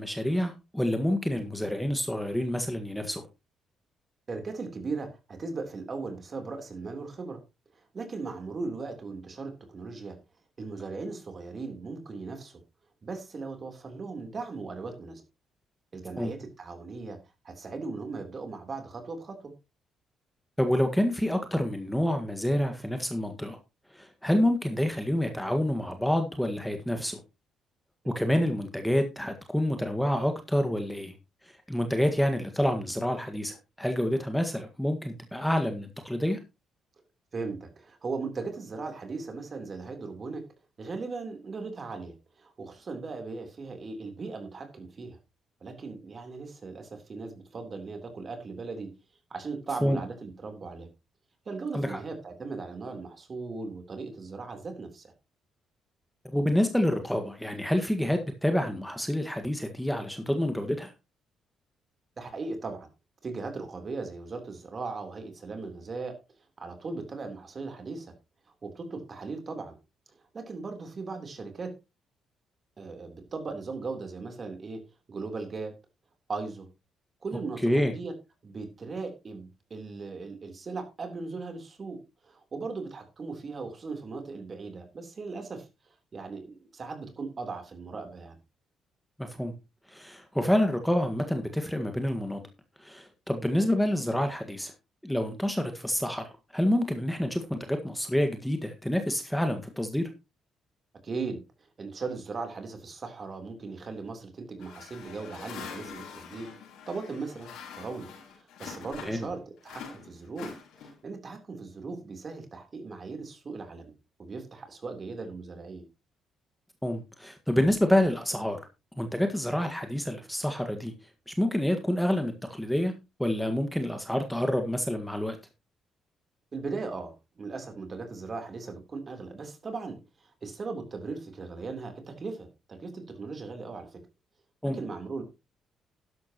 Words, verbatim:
مشاريع ولا ممكن المزارعين الصغيرين مثلا ينافسوا؟ الشركات الكبيرة هتسبق في الأول بسبب رأس المال والخبرة، لكن مع مرور الوقت وانتشار التكنولوجيا المزارعين الصغيرين ممكن ينافسوا، بس لو توفر لهم دعم وأدوات مناسبة. مفهوم. الجمعيات التعاونية هتساعدهم إن هم يبدأوا مع بعض خطوة بخطوة. طب ولو كان في أكتر من نوع مزارع في نفس المنطقة، هل ممكن ده يخليهم يتعاونوا مع بعض ولا هيتنافسوا؟ وكمان المنتجات هتكون متنوعة أكتر ولا إيه؟ المنتجات يعني اللي طالعة من الزراعة الحديثة، هل جودتها مثلا ممكن تبقى أعلى من التقليدية؟ فهمتك. هو منتجات الزراعة الحديثة مثلا زي الهيدروبونيك غالبا جودتها عالية، وخصوصا بقى بقى فيها إيه البيئة متحكم فيها، ولكن يعني لسه للأسف في ناس بتفضل إن هي تاكل أكل بلدي عشان الطعم مفهوم. والعادات اللي اتربوا عليها. هي الجودة في عندك حق. النهاية بتعتمد على نوع المحصول وطريقة الزراعة ذات نفسها. طب وبالنسبة للرقابة، يعني هل في جهات بتتابع المحاصيل الحديثة دي علشان تضمن جودتها؟ ده حقيقي طبعا، في جهات رقابية زي وزارة الزراعة وهيئة سلام الغذاء على طول بتتابع المحاصيل الحديثة وبتطلب تحاليل طبعا. لكن برضو في بعض الشركات آه، بتطبق نظام جودة زي مثلا ايه جلوبال جاب، ايزو. كل المنظمات أوكي. دي بتراقب ال- ال- السلع قبل نزولها للسوق، وبرضه بيتحكموا فيها وخصوصا في المناطق البعيدة، بس هي للأسف يعني ساعات بتكون أضعف المراقبة يعني. مفهوم. هو فعلا الرقابة عامة بتفرق ما بين المناطق. طب بالنسبة بقى للزراعة الحديثة، لو انتشرت في الصحراء، هل ممكن إن احنا نشوف منتجات مصرية جديدة تنافس فعلا في التصدير؟ أكيد، انتشار الزراعة الحديثة في الصحراء ممكن يخلي مصر تنتج محاصيل بجودة عالية تناسب التصدير، طماطم مثلا، فراولة. بس برضه تمام. بشرط التحكم في الظروف، لأن التحكم في الظروف بيسهل تحقيق معايير السوق العالمي وبيفتح أسواق جيدة للمزارعين. مفهوم. طب بالنسبة بقى للأسعار، منتجات الزراعة الحديثة اللي في الصحراء دي مش ممكن إن هي تكون أغلى من التقليدية، ولا ممكن الأسعار تقرب مثلا مع الوقت؟ في البداية اه للأسف منتجات الزراعة الحديثة بتكون أغلى، بس طبعا السبب والتبرير في غليانها التكلفة، تكلفة التكنولوجيا غالية أوي على فكرة. لكن مفهوم. مع مرور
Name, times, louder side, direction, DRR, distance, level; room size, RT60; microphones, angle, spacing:
voice 1, 0.0-3.2 16.2-16.3 20.6-23.6 23.9-27.2 28.1-31.1 31.7-36.4 49.8-50.0 51.7-52.0 56.3-60.9 77.6-77.9 89.2-89.5 89.9-92.4 92.8-94.7 95.0-100.1 109.0-109.2 116.8-118.6 119.0-120.9 121.3-122.9 123.2-125.4 134.6-134.8, left 1 dB, 5° left, 6 dB, 1.7 m, -28 dB
voice 2, 4.3-7.4 7.9-10.2 10.6-12.6 13.0-15.2 15.9-17.2 17.4-19.5 37.3-40.4 40.8-45.2 45.6-48.9 49.3-50.9 51.5-55.1 62.2-62.9 63.2-66.2 66.6-68.1 68.6-69.8 70.3-71.8 72.8-74.8 75.1-75.8 76.3-76.7 77.2-78.1 78.4-85.7 86.1-88.4 101.0-106.5 106.9-108.1 108.3-113.9 114.2-115.8 126.5-134.0 134.6-135.2, right 4 dB, 40° right, 6 dB, 3.5 m, -38 dB
garbage bin, 104.6-109.3 109.6-111.1, left 6 dB, 85° left, 5.4 m, -44 dB
12.0 x 11.5 x 3.0 m, 0.26 s
cardioid pair, 90°, 0 cm